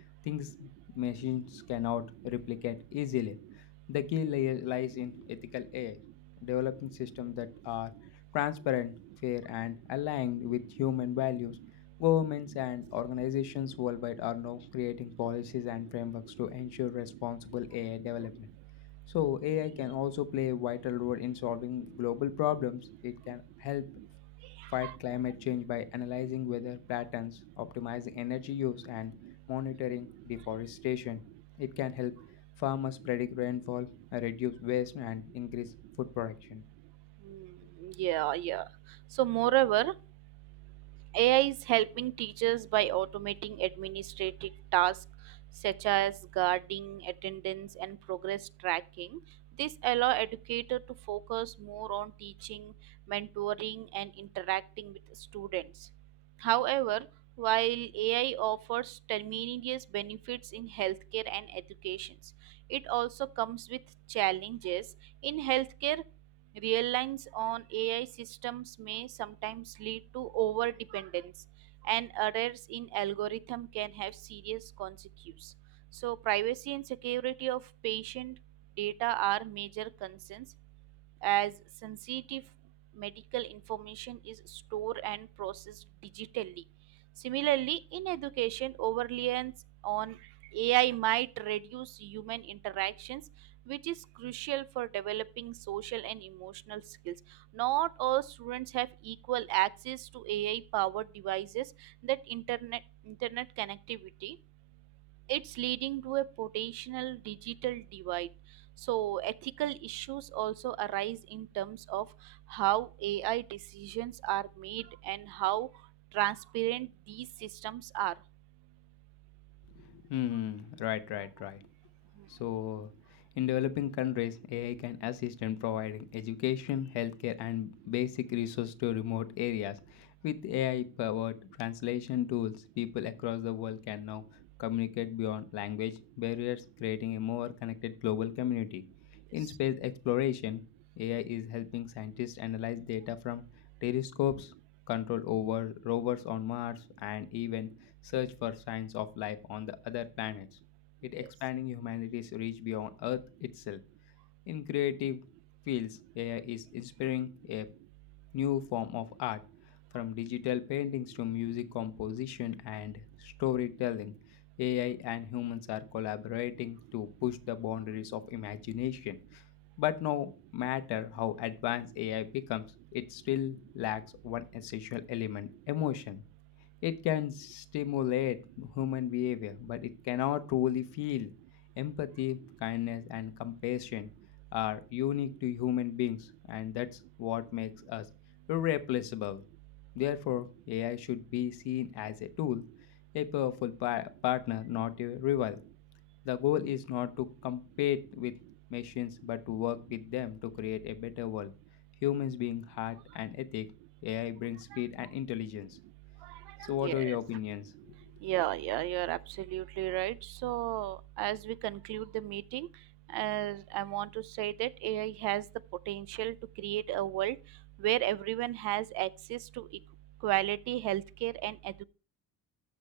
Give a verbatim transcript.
things machines cannot replicate easily. The key li- lies in ethical A I, developing systems that are transparent, fair, and aligned with human values. Governments and organizations worldwide are now creating policies and frameworks to ensure responsible A I development. So, A I can also play a vital role in solving global problems. It can help fight climate change by analyzing weather patterns, optimizing energy use, and monitoring deforestation. It can help farmers predict rainfall, reduce waste, and increase food production. Mm, yeah, yeah. So, moreover, A I is helping teachers by automating administrative tasks such as guarding, attendance, and progress tracking. This allows educators to focus more on teaching, mentoring, and interacting with students. However, while A I offers tremendous benefits in healthcare and education, it also comes with challenges. In healthcare, reliance on A I systems may sometimes lead to over dependence, and errors in algorithm can have serious consequences. So, privacy and security of patient data are major concerns as sensitive medical information is stored and processed digitally. Similarly, in education, over reliance on A I might reduce human interactions, which is crucial for developing social and emotional skills. Not all students have equal access to A I powered devices that internet internet connectivity it's leading to a potential digital divide. So, ethical issues also arise in terms of how A I decisions are made and how transparent these systems are. Hmm, right, right, right. So, in developing countries, A I can assist in providing education, healthcare, and basic resources to remote areas. With A I powered translation tools, people across the world can now communicate beyond language barriers, creating a more connected global community. In Yes. space exploration, A I is helping scientists analyze data from telescopes, control over rovers on Mars, and even search for signs of life on the other planets. It Yes. expanding humanity's reach beyond Earth itself. In creative fields, A I is inspiring a new form of art, from digital paintings to music composition and storytelling. A I and humans are collaborating to push the boundaries of imagination. But no matter how advanced A I becomes, it still lacks one essential element: emotion. It can stimulate human behavior, but it cannot truly feel. Empathy, kindness, and compassion are unique to human beings, and that's what makes us irreplaceable. Therefore, A I should be seen as a tool, a powerful pa- partner, not a rival. The goal is not to compete with machines but to work with them to create a better world. Humans being heart and ethic, A I brings speed and intelligence. So, what are your Yes. opinions? Yeah, yeah, you're absolutely right. So, as we conclude the meeting, as I want to say that A I has the potential to create a world where everyone has access to equality, healthcare, and education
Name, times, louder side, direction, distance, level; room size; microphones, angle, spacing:
voice 1, 0.2-0.7 0.9-3.4 3.9-6.0 6.4-7.9 8.3-8.9 9.2-11.6 12.0-18.5 19.1-23.8 24.7-29.1 29.5-31.2 31.6-32.1 32.6-35.7 36.0-36.6 119.8-121.6 122.3-134.2 134.6-138.8 139.3-140.6 141.0-143.4 143.8-144.5 144.9-147.7 148.1-150.5 151.0-153.8 154.5-155.2 155.7-157.7 158.3-159.4 159.9-164.1 164.6-169.4 169.8-172.6 172.9-176.2 176.8-181.3 181.8-184.1 184.5-188.1 188.5-189.4 189.9-192.6 193.1-195.6 196.2-198.3 198.7-201.5 202.0-203.7 204.0-205.8 206.7-207.9, left 12 dB, 80° left, 1.1 m, -34 dB
voice 2, 37.8-38.6 39.2-39.9 41.1-44.9 45.6-49.1 49.6-50.8 51.1-52.7 53.1-54.9 55.3-55.6 56.4-57.1 57.4-62.1 62.7-63.1 63.4-63.8 64.1-64.8 65.2-66.0 66.6-68.1 68.4-71.1 71.9-74.9 76.0-78.3 78.8-80.4 81.2-81.5 81.8-82.4 83.0-84.3 84.7-85.5 86.2-86.5 87.2-89.5 89.8-90.1 90.5-91.9 92.1-93.2 93.7-93.9 94.2-96.8 97.1-97.2 97.6-100.0 100.3-101.6 102.0-102.8 103.2-104.3 105.3-108.3 108.9-112.0 112.5-113.4 113.8-115.7 116.1-117.3 117.6-118.1 206.6-207.2 208.2-210.2 210.4-212.7 213.1-214.1 214.4-215.4 215.9-217.4 217.8-219.7 220.2-221.8, right 16 dB, 80° right, 0.6 m, -32 dB
13.5 x 5.3 x 3.2 m
cardioid pair, 135°, 40 cm